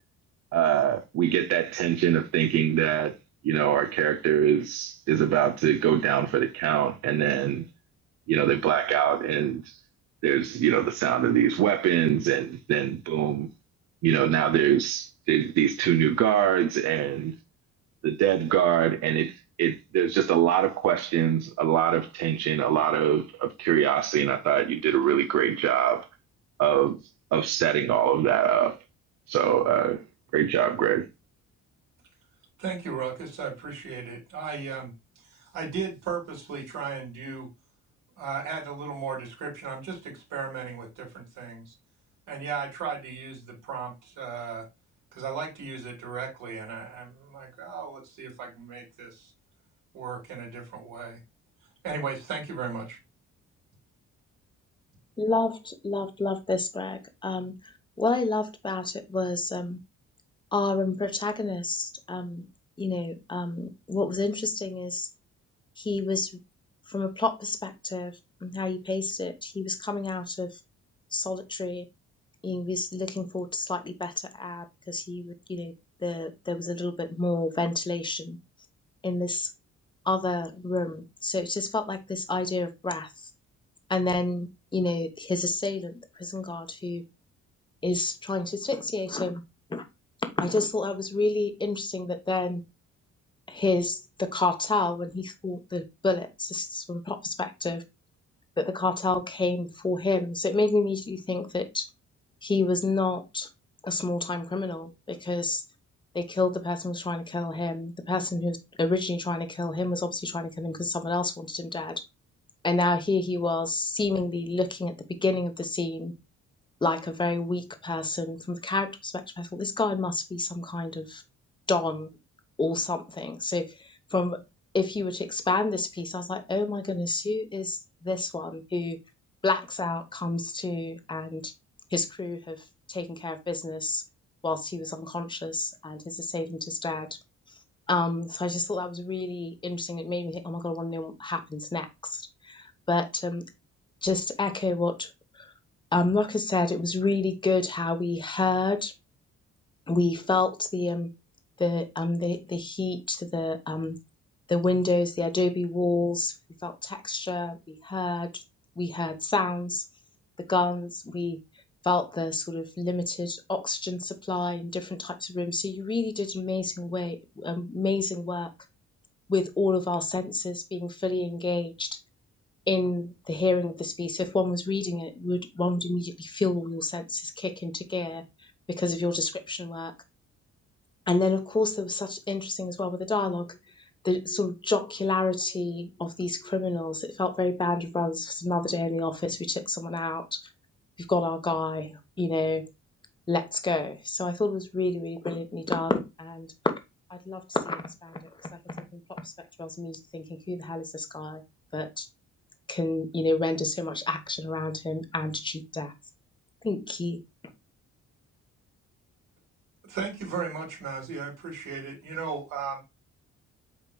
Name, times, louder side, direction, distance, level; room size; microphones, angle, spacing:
voice 1, 0.5-3.1 3.4-7.6 8.3-9.8 10.2-13.5 14.0-17.3 18.0-26.1 26.6-27.0 27.3-28.8 29.3-30.0 30.3-31.1, right 10 dB, 60° right, 0.5 m, -23 dB
voice 2, 32.6-34.9 35.3-37.5 38.2-41.7 42.3-44.6 45.1-49.3 49.9-51.2 51.8-53.0 209.8-212.8, right 6 dB, 85° right, 3.0 m, -35 dB
voice 3, 55.2-57.7 58.0-59.8 60.5-62.5 62.8-65.1 65.8-66.3 66.9-70.6 71.1-71.8 72.4-75.7 76.0-78.4 79.0-79.5 80.0-83.3 83.9-87.0 87.8-89.4 89.7-89.8 90.4-92.6 93.5-97.8 98.6-101.9 102.4-103.5 103.8-105.6 106.1-112.0 112.6-116.1 116.8-121.2 121.7-122.1 122.6-124.4 124.7-129.0 129.4-131.5 131.9-134.0 134.4-137.1 137.9-143.5 144.0-145.5 145.9-148.9 149.9-151.1 151.6-154.0 154.5-156.3 156.6-158.4 158.8-159.8 160.4-161.4 161.8-168.5 169.3-172.0 172.7-178.2 178.7-179.9 181.1-190.5 191.0-192.7 193.3-196.7 197.1-201.4 201.7-202.1 202.7-205.9 206.6-207.2, left 3 dB, 15° left, 0.9 m, -29 dB
8.3 x 2.9 x 2.2 m
cardioid pair, 90°, 30 cm